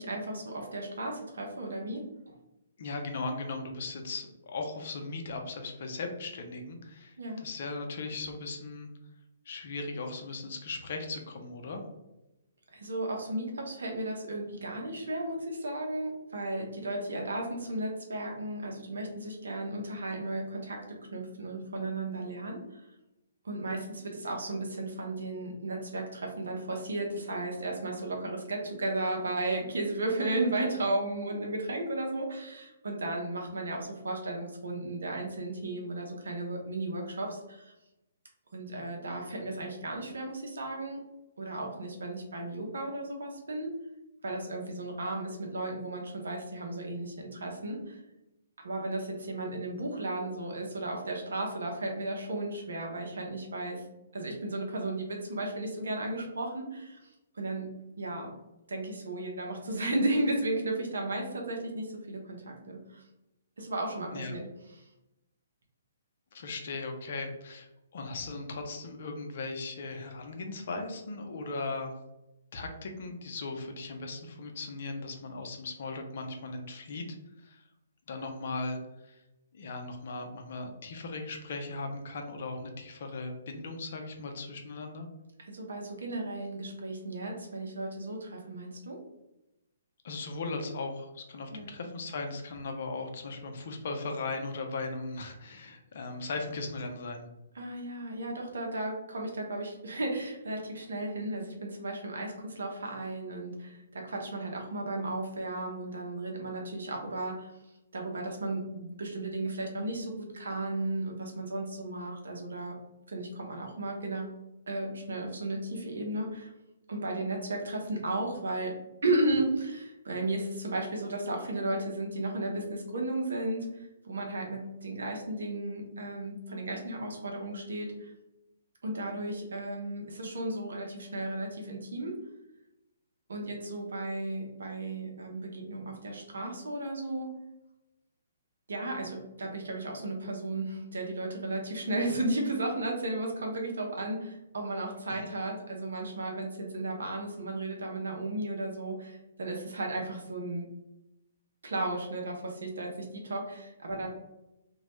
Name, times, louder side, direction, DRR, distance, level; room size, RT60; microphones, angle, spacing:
voice 1, 0.0-2.4 7.2-7.4 12.7-22.9 23.4-37.7 38.5-41.0 41.4-43.7 44.2-48.0 48.6-53.8 54.1-57.0 57.3-57.7 58.0-58.3 58.7-63.0 63.6-64.5 64.8-64.9 85.4-89.0 91.5-91.7 97.5-107.5 107.9-112.8 113.1-114.3 114.7-116.5 116.9-118.8 119.0-128.1 128.8-132.2 133.3-137.3 138.7-150.7 151.6-154.1, right 2 dB, 75° right, 1 dB, 0.7 m, -34 dB
voice 2, 2.8-7.2 7.4-8.9 9.5-11.8 64.1-64.4 66.3-71.9 72.5-77.7 78.1-79.2 79.5-85.1 90.0-97.2 145.1-145.2, left 3 dB, 55° left, 4 dB, 0.5 m, -38 dB
2.2 x 2.0 x 2.8 m, 0.93 s
hypercardioid pair, 140°, 0 cm